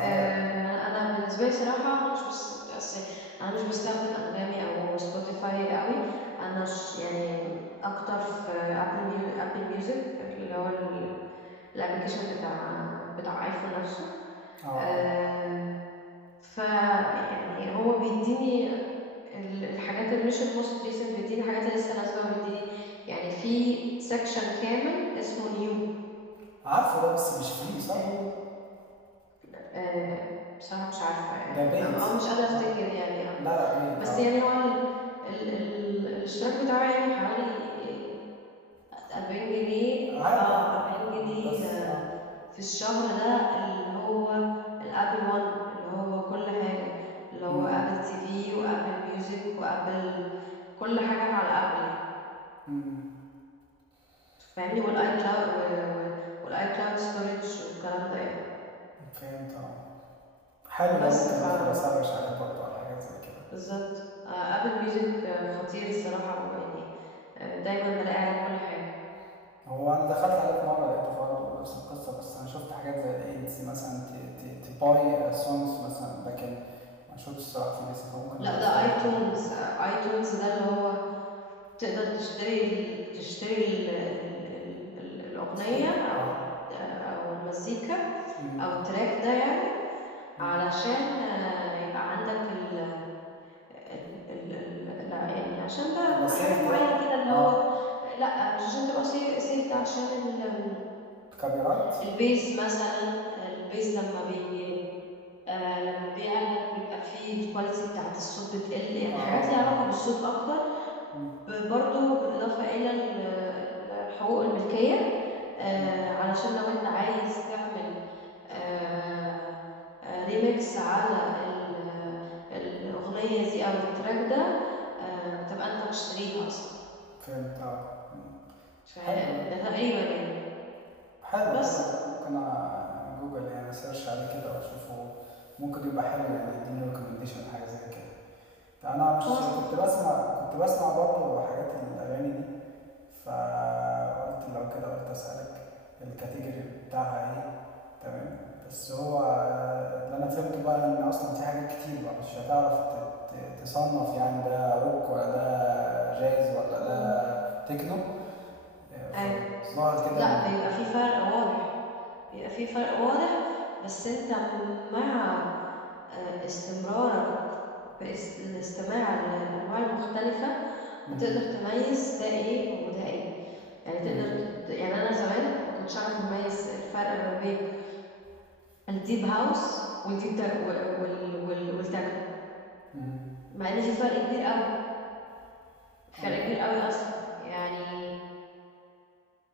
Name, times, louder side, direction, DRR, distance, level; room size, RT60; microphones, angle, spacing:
voice 1, 0.0-11.1 11.4-14.1 14.4-15.8 16.4-18.8 19.3-25.8 27.9-28.3 29.5-30.2 30.6-33.4 34.0-34.7 35.2-38.2 38.9-40.0 40.3-42.0 42.5-44.4 44.8-50.5 50.8-52.0 54.6-58.4 60.9-61.7 63.5-63.8 64.2-66.9 67.4-68.8 78.4-81.0 81.8-86.4 86.7-88.0 88.6-89.7 90.4-93.0 93.9-97.6 98.0-100.8 102.0-104.9 105.5-110.9 111.5-118.0 118.5-119.6 120.0-126.7 128.9-130.3 131.5-131.7 139.3-139.4 156.8-157.0 159.1-159.4 160.1-161.7 162.3-165.4 166.1-167.3 168.0-177.9 178.9-182.2 183.5-184.6 186.1-188.1, left 1 dB, 30° left, -7 dB, 1.5 m, -30 dB
voice 2, 14.6-15.0 26.6-28.1 31.5-32.0 32.5-32.6 33.4-34.2 40.1-41.5 41.8-42.0 47.5-47.8 52.7-53.0 59.2-59.8 60.7-63.2 69.6-76.6 77.1-78.6 85.7-85.9 86.1-86.3 88.4-88.6 90.4-90.5 96.2-96.8 97.3-97.5 101.4-102.0 109.1-109.4 111.1-111.3 115.8-115.9 127.2-127.8 128.1-128.3 129.0-129.4 131.2-135.1 135.6-138.0 138.8-142.5 143.2-145.5 146.0-147.4 148.0-153.0 153.3-157.4 157.7-158.3 158.9-159.4 159.7-160.4 171.1-171.3 174.1-174.3 182.9-183.3 186.2-186.5, equal, 25° right, -7 dB, 1.6 m, -30 dB
11.5 x 7.1 x 2.8 m, 2.6 s
head